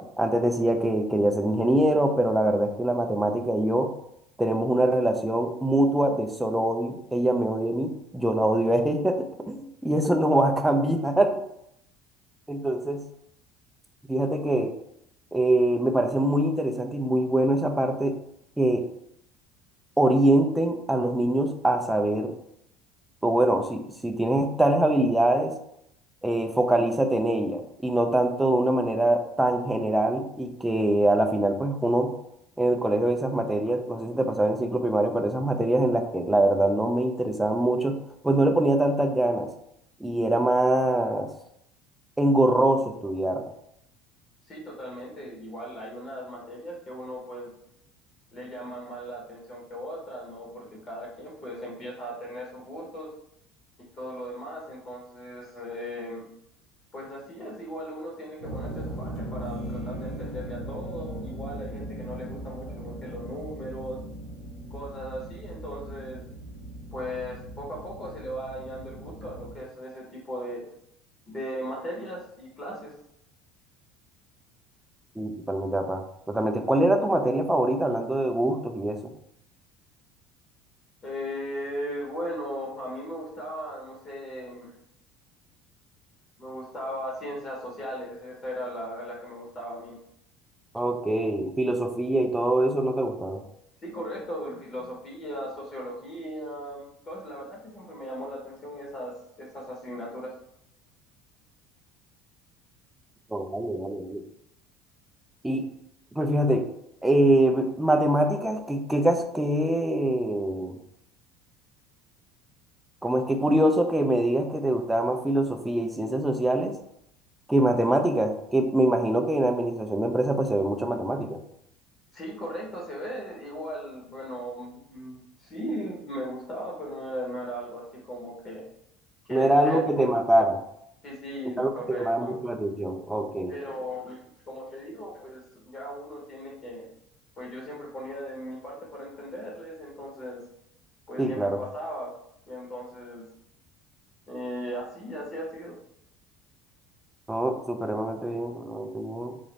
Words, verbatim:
Antes decía que quería ser ingeniero, pero la verdad es que la matemática y yo tenemos una relación mutua de solo odio. Ella me odia a mí, yo la odio a ella, y eso no va a cambiar. Entonces, fíjate que eh, me parece muy interesante y muy bueno esa parte que orienten a los niños a saber, o bueno, si, si tienes tales habilidades, eh, focalízate en ellas y no tanto de una manera tan general y que a la final, pues uno en el colegio de esas materias, no sé si te pasaba en ciclo primario, pero esas materias en las que la verdad no me interesaban mucho, pues no le ponía tantas ganas y era más engorroso estudiar. Sí, totalmente. Igual hay unas materias que uno pues le llaman más la atención que otras, ¿no? Porque cada quien pues empieza a tener sus gustos y todo lo demás. Entonces, eh, pues así es, igual uno tiene que ponerse su parte para tratar de entenderle a todo. Igual hay gente que no le gusta mucho como que los números, cosas así. Entonces, pues poco a poco se le va hallando el gusto a lo que es ese tipo de, de materias y clases. Y totalmente, papá. Totalmente. ¿Cuál era tu materia favorita hablando de gustos y eso? Eh, bueno, a mí me gustaba, no sé, me gustaba ciencias sociales, esa era la, la que me gustaba a mí. Ok, filosofía y todo eso no te gustaba. Sí, correcto, filosofía, sociología, cosas, la verdad que siempre me llamó la atención esas, esas asignaturas. Oh, vale, vale, vale. Y pues fíjate, eh, matemáticas, qué, qué, cas- qué- como es que curioso que me digas que te gustaba más filosofía y ciencias sociales que matemáticas, que me imagino que en administración de empresas pues se ve mucha matemática. Sí, correcto, se ve igual, bueno, mm, sí me gustaba, pero no era, no era algo así como que, que No era algo que te dijera, matara, sí, era sí, algo que te llamaba mucho correcto. la atención. Ok. Pero, como te digo, pues ya uno tiene que, pues yo siempre ponía de mi parte para entenderles, entonces, pues Sí, siempre claro. pasaba. Y entonces, eh, así, así ha sido. No, supremamente bien, supremamente bien.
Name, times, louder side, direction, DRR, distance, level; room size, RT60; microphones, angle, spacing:
voice 1, 0.2-3.9 4.4-11.3 12.5-13.0 14.1-14.7 15.3-18.2 18.6-18.8 20.0-22.3 23.2-25.5 26.2-32.1 32.6-38.0 38.2-39.5 40.0-41.3 42.2-43.5 75.2-79.1 90.7-93.4 103.3-104.2 105.4-105.7 106.2-106.7 107.0-110.8 113.0-116.7 117.5-121.4 129.3-130.6 131.6-133.6 141.2-141.6 147.3-149.4, right 1 dB, 5° right, 5 dB, 0.4 m, -24 dB
voice 2, 44.5-47.5 48.3-53.1 53.8-56.2 56.9-64.0 64.7-66.2 66.9-70.6 71.3-72.9 81.0-84.7 86.4-90.0 93.8-100.3 122.1-128.6 129.3-130.1 131.0-132.3 133.5-136.8 137.4-140.4 141.1-142.1 142.5-143.3 144.3-145.8, equal, 25° left, -2 dB, 0.9 m, -37 dB
sound 1, 58.4-69.6, right 1 dB, 60° left, 1.3 m, -38 dB
3.9 x 2.6 x 3.1 m, 0.75 s
cardioid pair, 155°, 0 cm